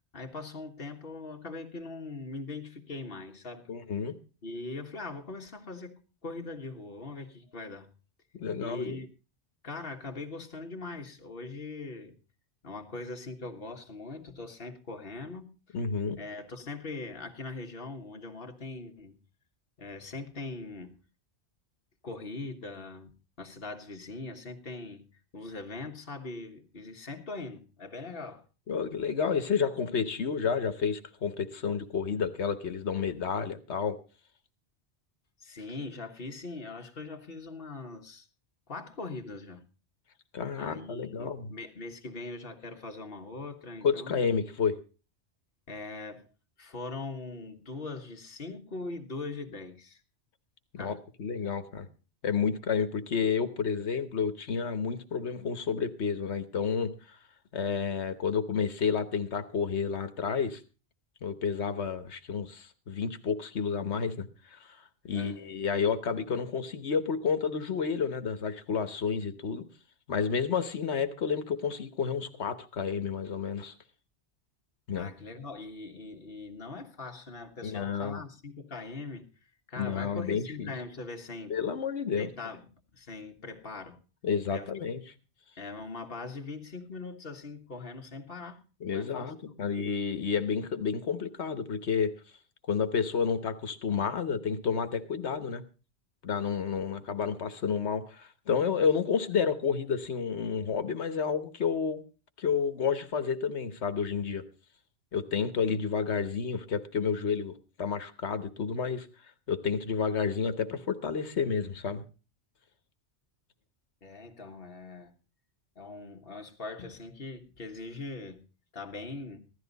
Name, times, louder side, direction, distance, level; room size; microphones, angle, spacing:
voice 1, 0.1-3.7 4.4-7.9 8.6-9.1 9.6-12.2 12.6-15.8 16.2-19.2 19.8-21.0 22.0-23.1 23.4-28.4 35.4-38.3 38.7-39.6 40.6-44.3 45.7-46.3 46.6-50.0 50.8-51.0 65.1-65.4 74.9-79.3 79.7-81.6 82.2-82.6 82.9-84.0 84.5-84.7 85.6-89.3 114.0-115.1 115.8-118.4 118.7-119.4, left 3 dB, 60° left, 1.7 m, -41 dB
voice 2, 3.7-4.2 8.3-9.0 15.7-16.2 28.7-34.0 40.3-41.5 43.8-44.8 50.7-51.9 52.2-57.2 57.5-60.6 61.2-64.8 65.0-69.6 70.1-73.7 74.9-75.1 77.6-78.2 79.8-80.7 81.5-82.3 84.2-85.0 88.8-92.1 92.7-95.6 96.2-102.0 102.4-104.4 105.1-107.5 107.8-109.1 109.5-112.0, left 6 dB, 85° left, 1.4 m, -30 dB
15.5 x 13.0 x 4.0 m
omnidirectional pair, 1.1 m